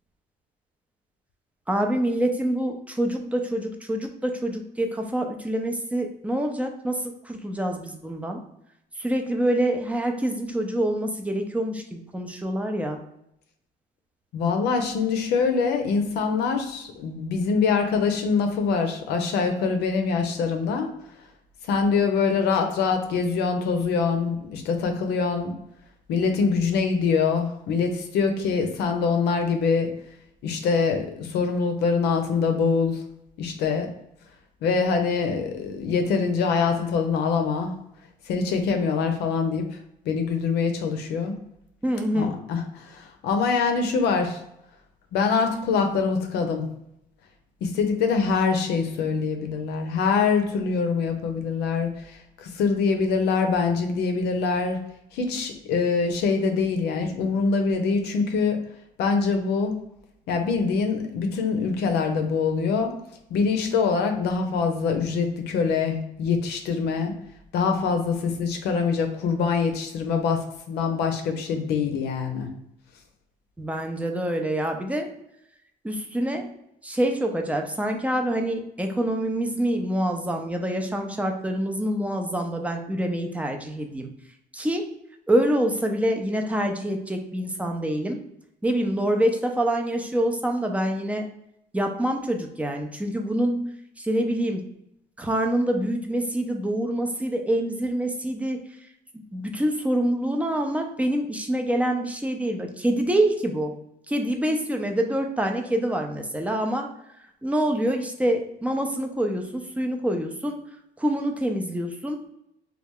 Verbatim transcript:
Abi milletin bu çocuk da çocuk, çocuk da çocuk diye kafa ütülemesi ne olacak? Nasıl kurtulacağız biz bundan? Sürekli böyle herkesin çocuğu olması gerekiyormuş gibi konuşuyorlar ya. Valla şimdi şöyle insanlar bizim bir arkadaşın lafı var aşağı yukarı benim yaşlarımda. Sen diyor böyle rahat rahat geziyorsun, tozuyorsun, işte takılıyorsun. Milletin gücüne gidiyor. Millet istiyor ki sen de onlar gibi işte sorumlulukların altında boğul işte ve hani yeterince hayatın tadını alama. Seni çekemiyorlar falan deyip beni güldürmeye çalışıyor. Hı hı. Ama yani şu var. Ben artık kulaklarımı tıkadım. İstedikleri her şeyi söyleyebilirler. Her türlü yorum yapabilirler. Kısır diyebilirler, bencil diyebilirler. Hiç e, şeyde değil yani hiç umurumda bile değil. Çünkü bence bu yani bildiğin bütün ülkelerde bu oluyor. Bilinçli olarak daha fazla ücretli köle yetiştirme, daha fazla sesini çıkaramayacak kurban yetiştirme baskısından başka bir şey değil yani. Bence de öyle ya. Bir de üstüne şey çok acayip. Sanki abi hani ekonomimiz mi muazzam ya da yaşam şartlarımız mı muazzam da ben üremeyi tercih edeyim. Ki öyle olsa bile yine tercih edecek bir insan değilim. Ne bileyim Norveç'te falan yaşıyor olsam da ben yine yapmam çocuk yani. Çünkü bunun işte ne bileyim karnında büyütmesiydi, doğurmasıydı, emzirmesiydi. Bütün sorumluluğunu almak benim işime gelen bir şey değil. Bak, kedi değil ki bu. Kediyi besliyorum. Evde dört tane kedi var mesela ama ne oluyor? İşte mamasını koyuyorsun, suyunu koyuyorsun, kumunu temizliyorsun.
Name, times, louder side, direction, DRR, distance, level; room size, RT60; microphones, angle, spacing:
voice 1, 1.7-7.0 7.2-8.4 9.0-13.0 41.8-42.4 73.6-75.1 75.8-76.5 76.8-84.1 84.5-84.9 85.3-88.2 88.6-91.3 91.7-93.7 94.0-94.6 95.2-98.6 99.3-103.7 104.1-106.9 107.4-110.6 111.0-112.2, right 1 dB, 10° right, 3 dB, 0.5 m, -26 dB
voice 2, 14.3-20.9 21.6-25.5 26.1-29.9 30.4-33.0 33.4-33.9 34.6-37.7 38.3-39.6 40.1-41.3 42.1-44.4 45.1-46.6 47.6-54.8 55.1-58.6 59.0-59.7 60.3-62.9 63.3-67.1 67.5-72.5, left 5 dB, 75° left, 5 dB, 0.6 m, -24 dB
3.1 x 2.4 x 3.5 m, 0.79 s
cardioid pair, 110°, 17 cm